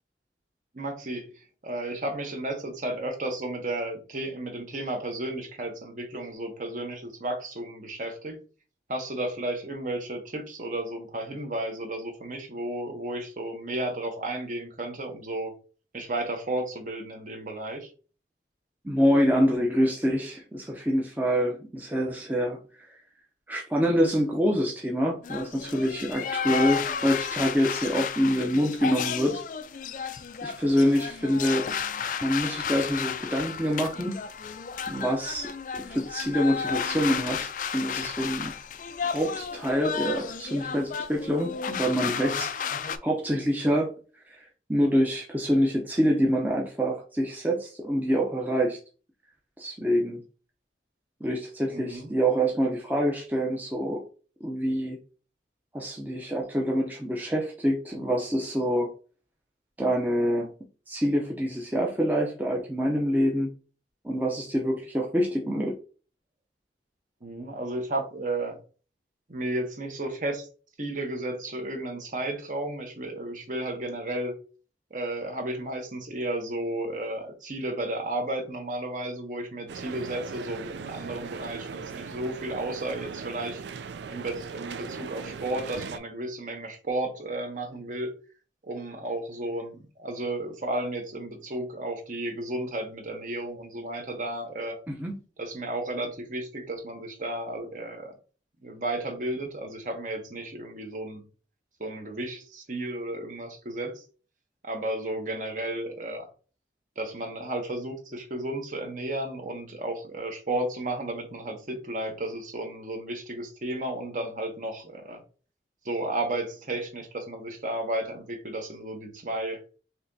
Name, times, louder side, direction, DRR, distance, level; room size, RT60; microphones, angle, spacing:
voice 1, 0.7-8.4 8.9-15.5 15.9-17.9 42.1-42.4 51.7-52.1 67.2-68.6 69.3-70.5 70.8-74.3 74.9-83.6 84.1-88.1 88.6-94.8 95.4-98.1 98.6-101.2 101.8-104.0 104.6-106.3 107.0-115.2 115.8-119.6, right 1 dB, 45° right, 4 dB, 1.0 m, -33 dB
voice 2, 18.8-23.0 23.5-29.4 30.4-31.7 32.2-34.1 34.9-35.5 35.9-38.5 39.0-42.5 43.0-43.9 44.3-48.8 49.6-50.2 51.2-54.0 54.4-55.0 55.7-58.9 59.8-60.5 60.9-63.5 64.0-65.8 94.9-95.1, equal, 10° right, -1 dB, 0.6 m, -26 dB
sound 1, 25.2-43.0, left 7 dB, 45° left, 0.3 m, -33 dB
sound 2, 79.7-86.0, right 5 dB, 70° right, 0.4 m, -39 dB
5.6 x 2.9 x 2.7 m, 0.37 s
head